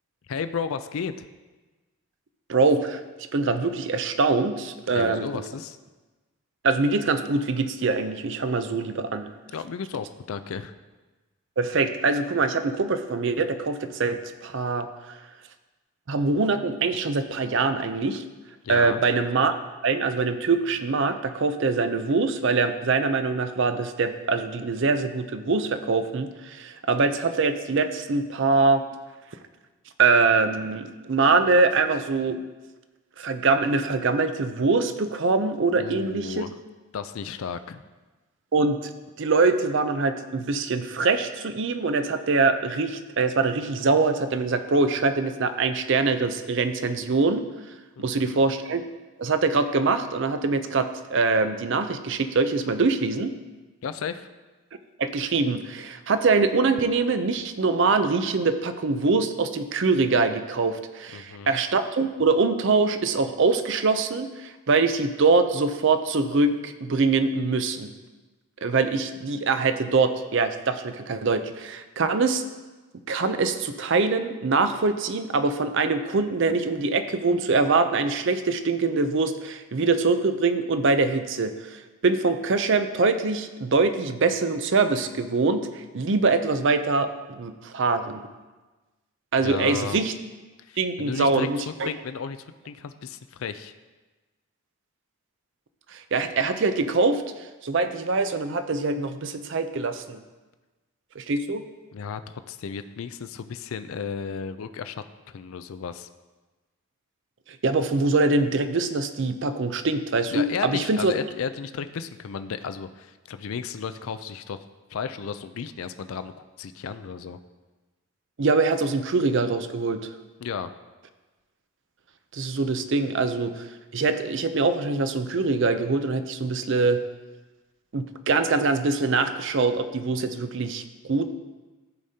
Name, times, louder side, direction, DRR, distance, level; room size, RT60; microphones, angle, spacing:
voice 1, 0.3-1.3 4.9-5.8 9.5-10.7 18.6-19.0 35.8-36.5 36.9-37.8 48.0-48.4 53.8-54.3 61.1-61.5 89.4-90.0 90.7-92.4 92.6-93.7 101.9-106.1 110.3-114.6 114.9-117.4 120.4-120.7, left 6 dB, 70° left, 11 dB, 0.4 m, -33 dB
voice 2, 2.5-3.0 3.3-5.4 6.6-9.3 11.6-15.2 16.1-18.2 18.7-19.5 19.8-28.8 30.0-32.4 33.2-36.4 38.5-38.9 39.2-47.5 48.0-48.8 49.2-53.3 55.0-67.9 68.6-72.4 73.1-88.2 89.3-90.1 90.8-91.9 95.9-100.2 101.1-101.6 107.5-111.1 118.4-120.1 122.3-123.7 123.9-127.0 127.9-131.3, right 3 dB, 55° right, 9 dB, 0.5 m, -23 dB
14.0 x 5.1 x 2.8 m, 1.2 s
head